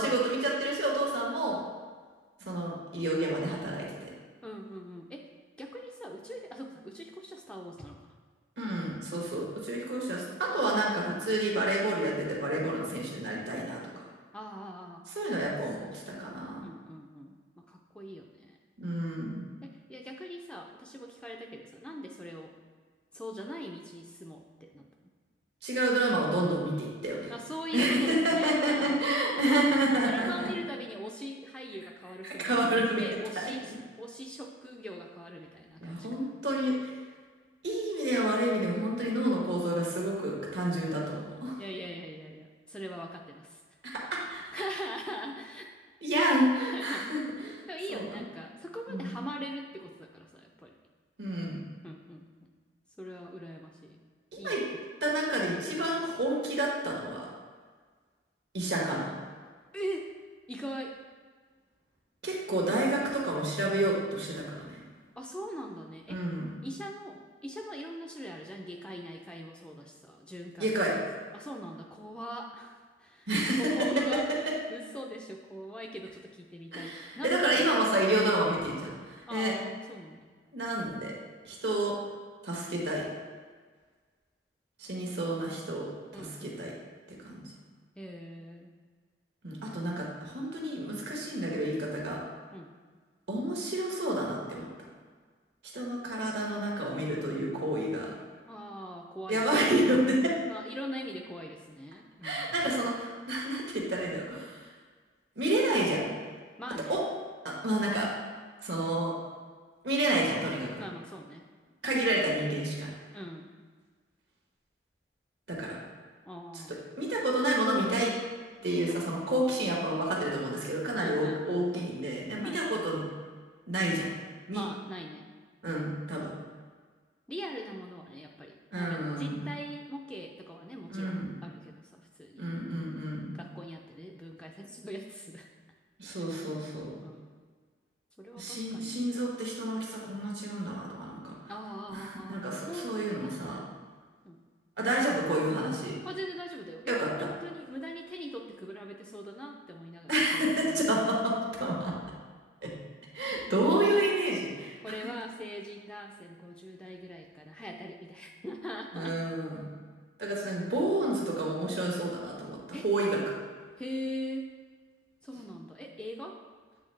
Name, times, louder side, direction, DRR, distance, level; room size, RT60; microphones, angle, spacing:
voice 1, 0.0-1.6 2.4-4.1 8.6-13.8 15.1-16.7 18.8-19.5 25.6-27.3 27.7-30.5 32.2-33.0 35.8-36.7 37.6-41.6 43.8-44.4 46.0-47.2 47.4-47.5 47.9-48.0 48.9-49.1 51.2-51.6 54.3-54.6 55.0-57.3 58.5-59.1 62.2-64.8 66.1-66.6 70.6-70.9 73.3-73.6 76.7-79.5 80.5-81.2 81.4-82.0 82.4-83.0 84.8-85.9 86.1-86.7 87.1-87.5 89.4-92.2 93.3-94.7 95.7-98.1 99.3-100.3 102.2-104.6 105.4-106.0 106.9-107.0 107.4-108.1 108.6-109.1 109.8-110.8 111.8-112.9 115.5-115.8 117.0-118.1 118.6-123.0 123.7-124.1 124.5-124.6 125.6-126.3 128.7-129.5 130.9-131.3 132.4-133.3 136.0-137.0 138.4-141.3 141.9-143.6 144.8-146.0 146.9-147.3 150.1-151.3 151.6-151.9 152.6-152.7 153.1-154.7 158.9-159.7 160.2-163.4, right 1 dB, 75° right, -2 dB, 1.3 m, -30 dB
voice 2, 4.4-5.3 5.6-8.1 9.1-9.4 14.3-15.1 15.4-16.3 16.6-18.6 19.6-22.5 23.1-25.1 27.3-29.0 30.0-36.3 41.6-43.6 44.5-45.7 46.7-47.2 47.7-50.7 51.8-52.5 53.0-54.0 54.4-54.6 59.7-60.1 60.5-61.0 65.2-66.3 66.6-71.1 71.3-77.7 79.3-80.4 86.1-86.8 88.0-88.7 92.5-92.7 98.5-99.8 100.5-102.5 102.8-102.9 106.6-107.0 110.8-111.4 113.1-113.5 116.3-116.8 120.9-121.9 122.4-122.8 124.5-125.3 127.3-132.5 133.3-135.5 136.2-136.3 137.0-137.3 138.2-139.2 141.5-143.4 144.2-144.4 146.0-150.8 154.8-159.2 162.7-162.9 163.8-164.5 165.2-166.4, equal, 5° left, 1 dB, 0.4 m, -42 dB
8.4 x 3.4 x 3.2 m, 1.5 s
head